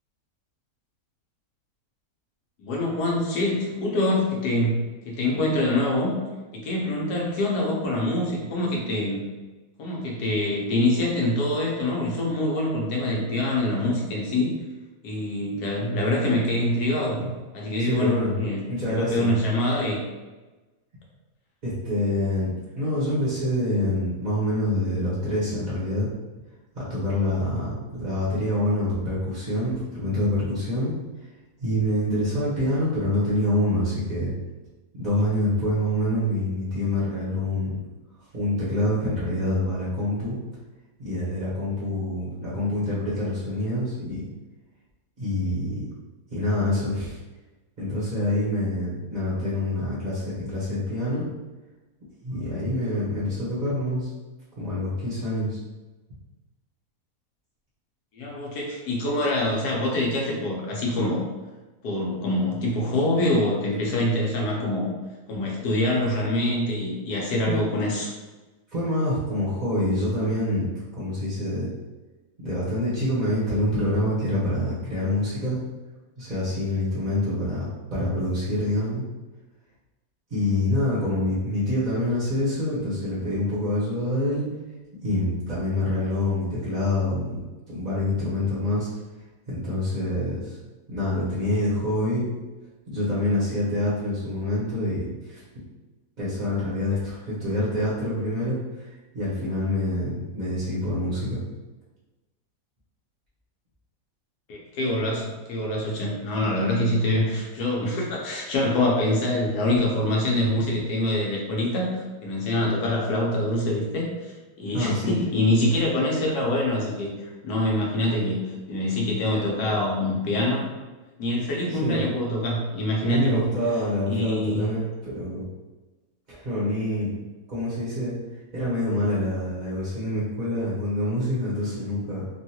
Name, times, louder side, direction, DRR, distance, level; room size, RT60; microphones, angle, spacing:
voice 1, 2.6-6.2 6.5-9.2 9.8-14.5 15.0-17.2 17.5-18.6 18.9-20.0 58.1-61.2 61.8-64.9 65.3-68.1 104.5-117.1 117.4-120.7 121.2-123.5 124.1-124.7, left 1 dB, 80° left, -2 dB, 1.3 m, -25 dB
voice 2, 17.8-18.4 18.7-19.3 21.6-26.1 26.7-30.9 31.6-34.3 34.9-37.8 38.3-40.4 41.0-44.3 45.2-45.8 46.3-47.2 47.8-51.2 52.2-54.1 54.6-55.6 67.5-67.6 68.7-71.7 72.4-75.6 76.2-79.0 80.3-84.5 85.0-88.9 89.5-90.6 90.9-92.3 92.9-95.4 96.2-101.4 114.7-115.1 121.7-122.0 123.0-125.5 126.3-127.1 127.5-128.1 128.5-132.3, left 1 dB, 35° right, -9 dB, 0.9 m, -26 dB
3.5 x 2.3 x 2.8 m, 1.2 s
omnidirectional pair, 1.6 m